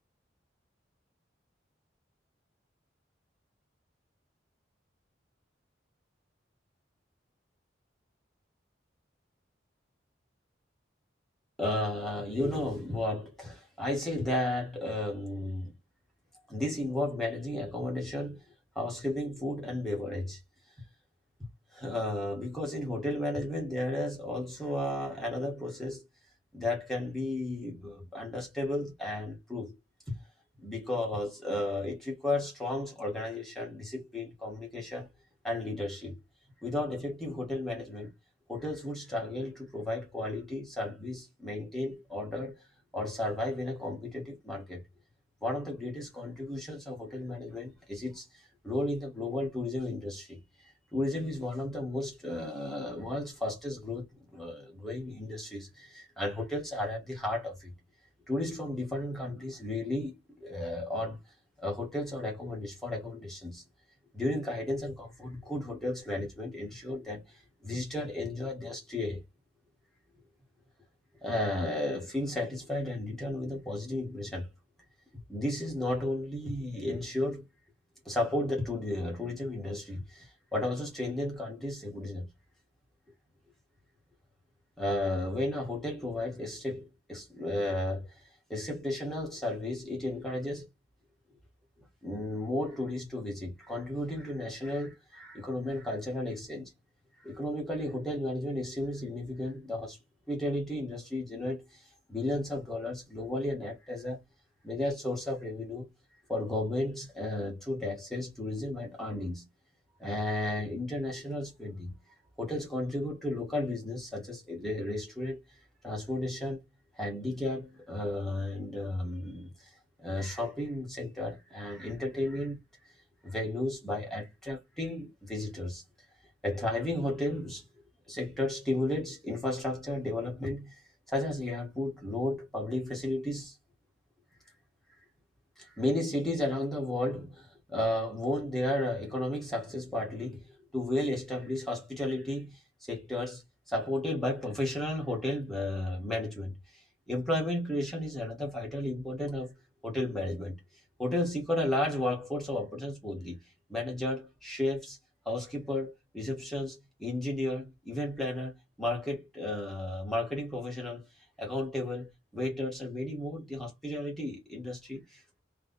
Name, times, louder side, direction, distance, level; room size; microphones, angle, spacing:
voice 1, 11.6-15.7 16.5-18.4 18.7-20.4 21.7-26.0 26.5-29.7 30.1-30.2 30.6-35.1 35.4-36.2 36.6-38.1 38.5-42.6 42.9-44.8 45.4-48.2 48.6-50.4 50.9-54.1 54.3-57.7 58.3-61.2 61.6-63.6 64.1-69.2 71.2-74.5 75.3-77.4 78.0-82.3 84.8-88.1 88.5-90.7 92.0-96.7 97.2-100.0 100.3-101.8 102.1-104.2 104.6-105.9 106.3-109.4 110.0-111.9 112.4-115.4 115.8-116.6 116.9-119.5 120.0-122.6 123.2-125.8 126.4-127.6 128.1-130.8 131.1-133.5 135.6-140.4 140.7-143.4 143.7-146.5 147.1-149.5 149.8-150.5 151.0-153.4 153.7-155.0 155.2-161.1 161.4-165.4, left 1 dB, ahead, 1.6 m, -33 dB
3.2 x 3.2 x 4.0 m
head